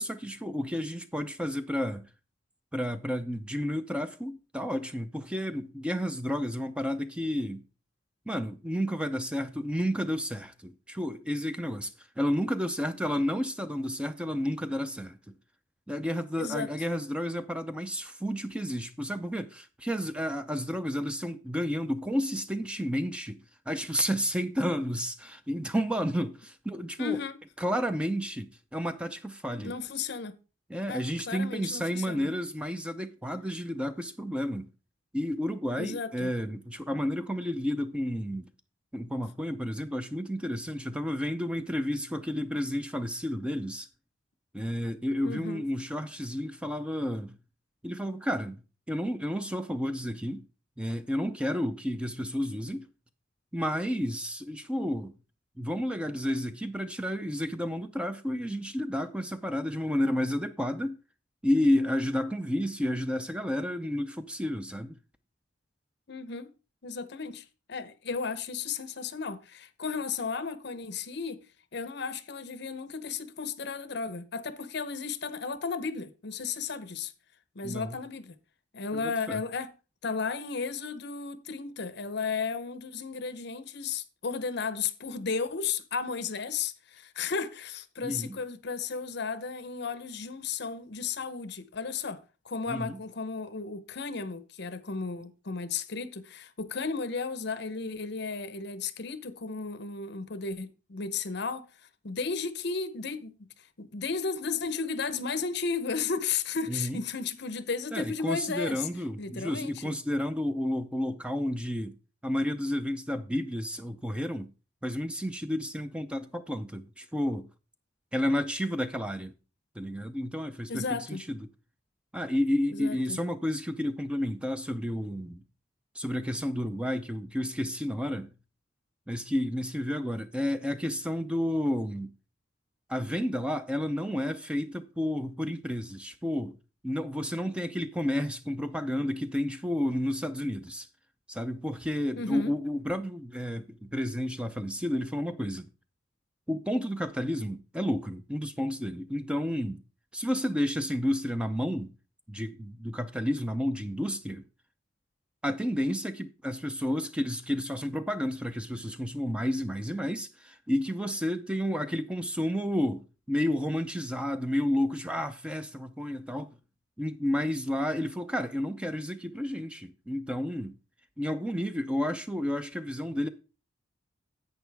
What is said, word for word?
Só que, tipo, o que a gente pode fazer para para diminuir o tráfico, tá ótimo. Porque guerra às drogas é uma parada que, mano, nunca vai dar certo, nunca deu certo. Tipo, esse aqui é o negócio. Ela nunca deu certo, ela não está dando certo, ela nunca dará certo. A guerra, da- a, a Exato. guerra às drogas é a parada mais fútil que existe. Tipo, sabe por quê? Porque as, a- as drogas, elas estão ganhando consistentemente há, tipo, sessenta anos. Então, mano, no- tipo, Uhum. claramente é uma tática falha. Não funciona. É, a É, gente tem que claramente não pensar em funciona. maneiras mais adequadas de lidar com esse problema. E Uruguai, Exato. é, tipo, a maneira como ele lida com, com com a maconha, por exemplo, eu acho muito interessante. Eu estava vendo uma entrevista com aquele presidente falecido deles. É, eu, eu vi um, Uhum. um shortzinho que falava. Ele falava, cara, eu não, eu não sou a favor disso aqui. É, eu não quero que, que as pessoas usem. Mas, tipo, vamos legalizar isso aqui para tirar isso aqui da mão do tráfico e a gente lidar com essa parada de uma maneira mais adequada e ajudar com vício e ajudar essa galera no que for possível, sabe? Uhum, exatamente. É, eu acho isso sensacional. Com relação à maconha em si, eu não acho que ela devia nunca ter sido considerada droga. Até porque ela existe, tá na- ela tá na Bíblia. Eu não sei se você sabe disso, mas ela tá Não, na Bíblia. eu Ela, boto fé. ela é, tá lá em Êxodo trinta. Ela é um dos ingredientes ordenados por Deus a Moisés para se, Uhum, para ser usada em óleos de unção de saúde. Olha só, como, a, ma- uhum, como o, o cânhamo, que era como, como é descrito, o cânhamo ele é, usa, ele, ele é, ele é descrito como um, um poder medicinal desde que de- desde as das antiguidades mais antigas. uhum. Então, tipo, de desde o É, tempo e de Moisés, considerando, justo, e literalmente. considerando o, lo- o local onde a maioria dos eventos da Bíblia se ocorreram, faz muito sentido eles terem um contato com a planta. Tipo, ela é nativa daquela área, tá ligado? Então, é, faz perfeito Exato, sentido. Ah, e, e, e- e exato. só uma coisa que eu queria complementar sobre o, sobre a questão do Uruguai, que eu, que eu esqueci na hora, mas que, mas que me veio agora, é, é a questão do... A venda lá, ela não é feita por, por empresas. Tipo, não, você não tem aquele comércio com propaganda que tem, tipo, nos Estados Unidos, sabe? Porque Uhum, o, o, o próprio é, presidente lá falecido, ele falou uma coisa. O ponto do capitalismo é lucro, um dos pontos dele. Então, se você deixa essa indústria na mão de, do capitalismo, na mão de indústria, a tendência é que as pessoas, que eles, que eles façam propagandas para que as pessoas consumam mais e mais e mais, e que você tenha um- aquele consumo meio romantizado, meio louco, tipo, ah, festa, maconha e tal. Em- Mas lá ele falou, cara, eu não quero isso aqui pra gente. Então, em algum nível, eu acho, eu acho que a visão dele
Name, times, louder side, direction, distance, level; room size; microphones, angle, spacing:
voice 1, 0.0-2.0 2.7-7.6 8.3-15.2 15.9-23.4 23.7-27.2 27.6-29.7 30.7-34.7 35.1-38.5 38.9-43.9 44.5-47.4 47.8-48.6 48.9-50.4 50.8-52.9 53.5-55.1 55.6-61.0 61.4-64.9 77.6-78.0 78.9-79.4 88.0-88.4 92.7-93.0 106.7-107.0 107.9-111.9 112.2-114.5 114.8-117.5 118.1-119.3 119.8-121.4 122.1-125.4 125.9-128.3 129.1-132.1 132.9-136.6 136.8-140.9 141.3-145.7 146.5-149.8 150.1-151.9 152.3-154.5 155.4-166.5 167.0-170.7 171.2-173.3, equal, 5° right, 0.5 m, -31 dB
voice 2, 16.4-16.7 27.0-27.4 29.6-30.4 30.9-32.3 35.8-36.3 45.2-45.6 66.1-66.5 66.8-71.4 71.7-77.1 77.5-78.3 78.7-79.7 80.0-101.7 102.0-103.5 103.8-108.9 109.2-109.9 120.7-121.2 122.7-123.2 142.2-142.5, left 5 dB, 60° left, 0.8 m, -34 dB
11.0 x 8.1 x 3.4 m
head